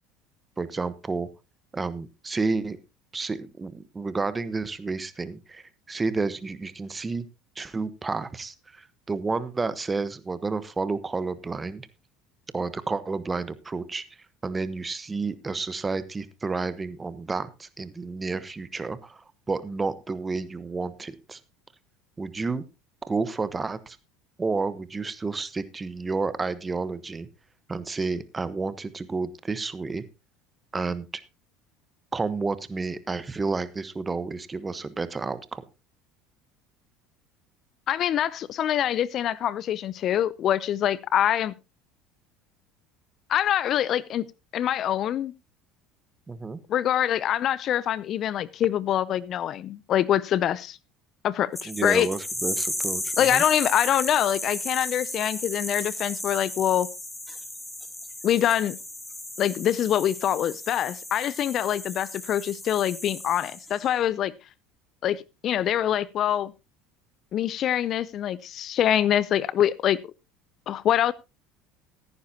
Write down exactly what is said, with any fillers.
For example, um, say, say regarding this race thing, say there's you, you can see two paths. The one that says we're going to follow colorblind or the colorblind approach, and then you see a society thriving on that in the near future, but not the way you want it. Would you go for that, or would you still stick to your ideology and say, I want it to go this way, and come what may, I feel like this would always give us a better outcome? I mean, that's something that I did say in that conversation too, which is like, I'm, I'm not really like in, in my own mm-hmm. regard, like, I'm not sure if I'm even like capable of like knowing like what's the best approach, yeah, right? What's the best approach? Like, I don't even, I don't know. Like, I can't understand, because in their defense, we're like, well, we've done, like, this is what we thought was best. I just think that like the best approach is still like being honest. That's why I was like, like, you know, they were like, well, me sharing this and like sharing this, like we like what else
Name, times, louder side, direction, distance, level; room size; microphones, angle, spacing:
voice 1, 0.6-1.3 1.7-2.8 3.1-7.2 7.6-11.9 12.5-14.0 14.4-21.4 22.2-22.6 23.1-24.0 24.4-27.3 27.7-30.0 30.7-31.1 32.1-35.6 46.3-46.6 51.6-53.4, right 4 dB, 20° right, 1.1 m, -30 dB
voice 2, 37.9-41.5 43.3-44.2 44.5-45.3 46.7-50.8 51.2-52.1 53.2-56.9 58.2-58.8 59.4-64.3 65.0-66.5 67.3-70.0 70.7-71.1, left 11 dB, 50° left, 0.5 m, -24 dB
sound 1, 51.6-63.9, left 1 dB, 10° left, 2.8 m, -34 dB
16.0 x 9.7 x 2.8 m
hypercardioid pair, 75°, 0 cm